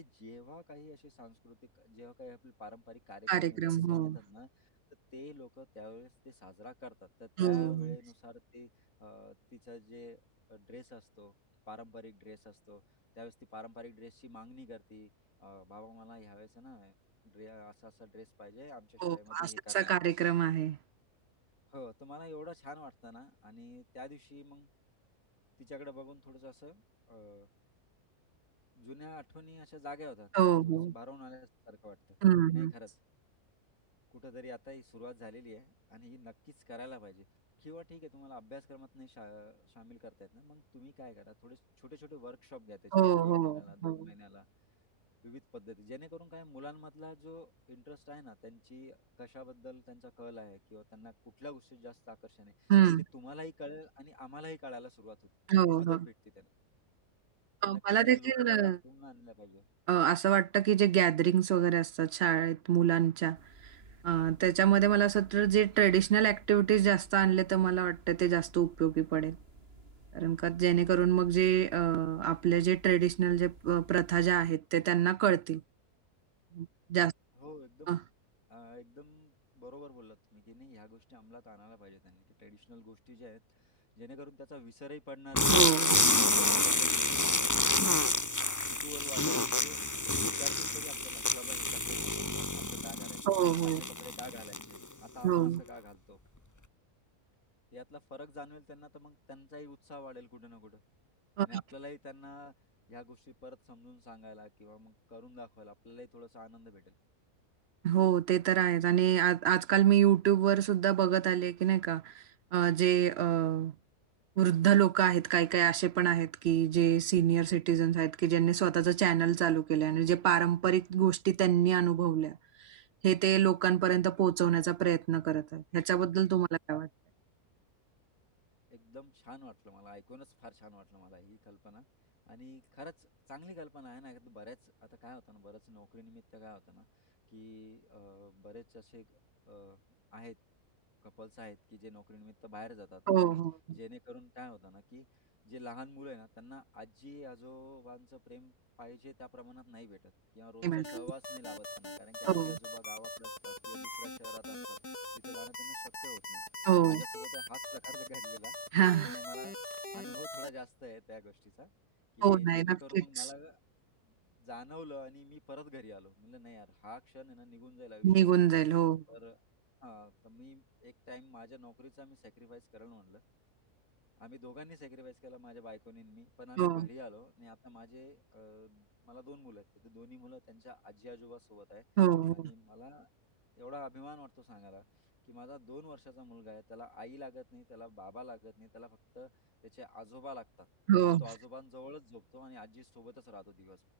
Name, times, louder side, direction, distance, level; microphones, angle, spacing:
voice 1, 0.0-3.6 3.9-4.7 5.1-8.7 9.0-10.2 10.5-11.3 11.7-12.8 13.2-15.1 15.4-17.0 17.2-20.0 21.7-24.7 25.6-27.5 28.8-32.0 32.5-32.9 34.1-37.2 37.6-44.5 45.2-52.7 53.1-55.3 55.8-56.5 57.6-59.7 77.4-78.0 78.5-86.9 88.7-89.8 90.2-96.2 97.7-100.8 101.4-102.5 102.9-106.9 128.7-131.9 132.3-139.2 139.5-139.8 140.1-140.4 141.0-143.3 143.7-145.1 145.4-150.0 150.3-154.8 155.1-156.4 156.8-158.5 159.0-159.5 159.9-161.7 162.2-163.6 164.0-168.1 169.1-169.4 169.8-173.2 174.2-181.8 182.3-183.1 183.6-184.8 185.3-189.3 189.6-190.7 191.0-193.8, left 2 dB, 60° left, 7.7 m, -50 dB
voice 2, 3.3-4.2 7.4-8.0 19.0-20.8 30.3-30.9 32.2-32.7 42.9-44.1 52.7-53.0 55.5-56.0 57.6-58.8 59.9-63.4 64.0-69.4 70.1-75.6 76.5-77.1 77.9-78.0 85.5-86.1 93.3-93.8 95.2-95.6 101.4-101.5 107.8-112.2 112.5-113.7 114.4-122.4 122.6-126.9 143.1-143.8 150.6-150.8 152.3-152.6 156.7-157.0 158.7-159.2 162.2-163.3 168.0-169.0 176.6-176.9 182.0-182.5 190.9-191.2, right 11 dB, 65° right, 0.6 m, -27 dB
sound 1, 63.3-74.5, right 2 dB, 40° right, 5.7 m, -55 dB
sound 2, 85.3-94.8, left 2 dB, 15° left, 1.2 m, -29 dB
sound 3, 150.8-160.5, left 2 dB, 80° left, 7.1 m, -42 dB
omnidirectional pair, 1.6 m